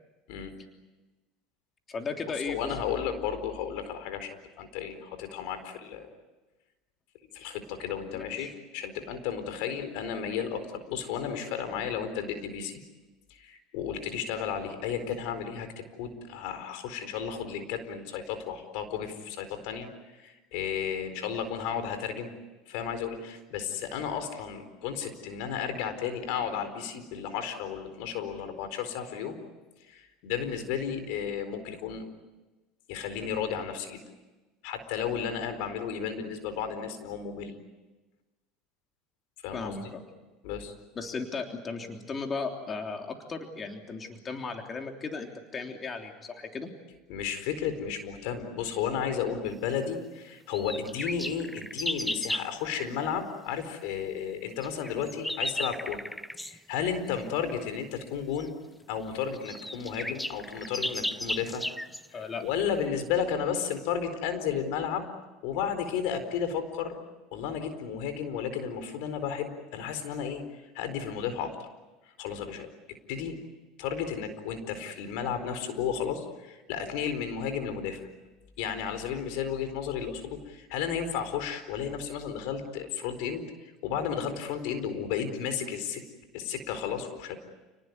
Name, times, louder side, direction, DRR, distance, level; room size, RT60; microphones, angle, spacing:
voice 1, 1.9-2.8 8.1-8.5 39.5-40.0 40.9-46.7 62.1-62.4, left 4 dB, 30° left, 3 dB, 3.3 m, -36 dB
voice 2, 2.5-6.1 7.3-12.8 13.3-22.3 22.7-29.4 29.8-32.1 32.9-34.0 34.6-37.5 39.4-39.9 40.4-40.7 47.1-56.0 56.4-58.5 58.9-61.6 62.1-65.0 65.4-67.0 67.3-70.4 70.7-71.6 72.2-72.7 73.1-73.4 73.8-78.1 78.6-86.0 86.3-87.4, left 7 dB, 75° left, 9 dB, 4.4 m, -33 dB
sound 1, 50.5-52.5 54.6-56.6 58.4-58.5 59.1-59.2 59.3-62.1, left 1 dB, 5° left, 0.8 m, -34 dB
29.5 x 19.5 x 9.6 m, 1.2 s
supercardioid pair, 105°, 0 cm